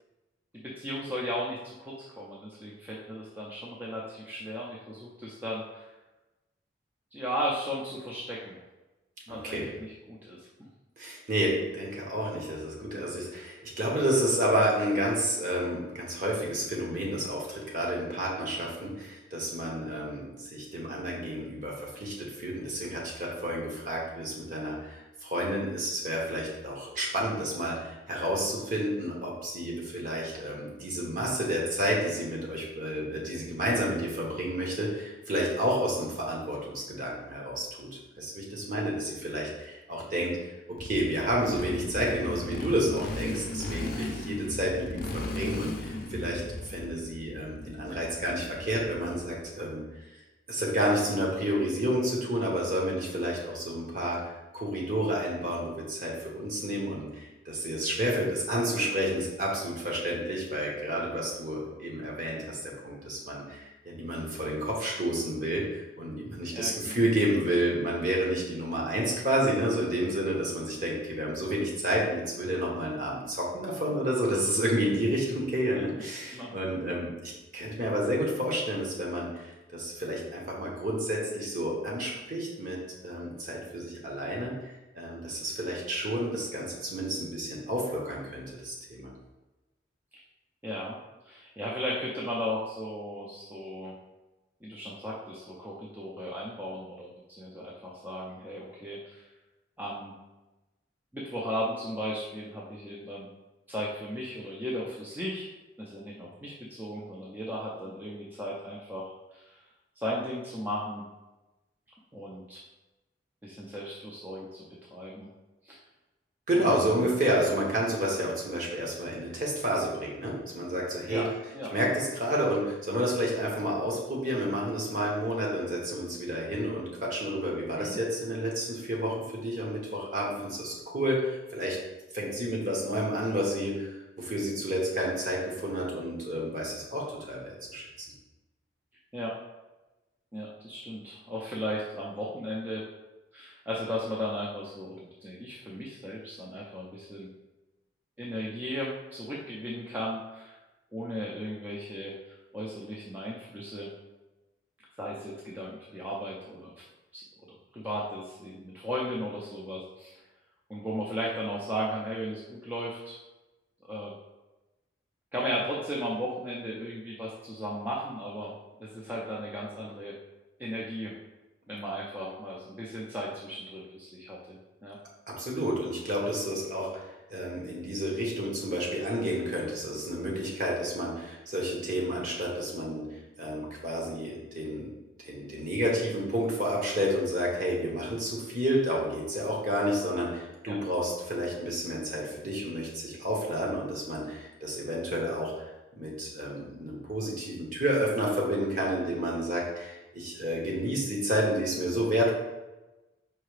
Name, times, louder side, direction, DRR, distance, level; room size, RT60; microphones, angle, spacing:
voice 1, 0.5-5.9 7.1-8.6 9.3-10.7 43.9-44.2 66.5-67.0 76.3-76.6 90.6-91.0 91.3-93.9 94.6-99.2 99.8-100.1 101.1-103.3 103.7-105.5 105.8-109.6 110.0-111.0 112.1-112.6 113.4-115.3 115.6-115.8 116.5-116.9 121.1-121.3 121.5-121.7 127.8-128.0 139.1-139.4 140.3-142.8 143.3-147.3 148.2-150.5 150.9-153.9 155.0-156.7 157.1-157.2 157.7-160.1 160.7-163.2 163.9-164.1 165.3-168.5 168.8-170.1 170.6-171.1 171.7-175.0 190.7-190.8, equal, 10° right, -5 dB, 0.4 m, -36 dB
voice 2, 9.3-9.6 11.0-40.5 40.8-49.8 50.5-82.8 83.0-84.5 84.9-89.1 116.5-121.2 121.7-131.8 132.1-138.1 175.3-183.1 183.4-184.9 185.2-202.3, equal, 45° right, -2 dB, 0.9 m, -30 dB
Motorcycle, 40.8-49.4, left 2 dB, 50° left, 0.4 m, -37 dB
4.7 x 2.7 x 3.2 m, 1.1 s
head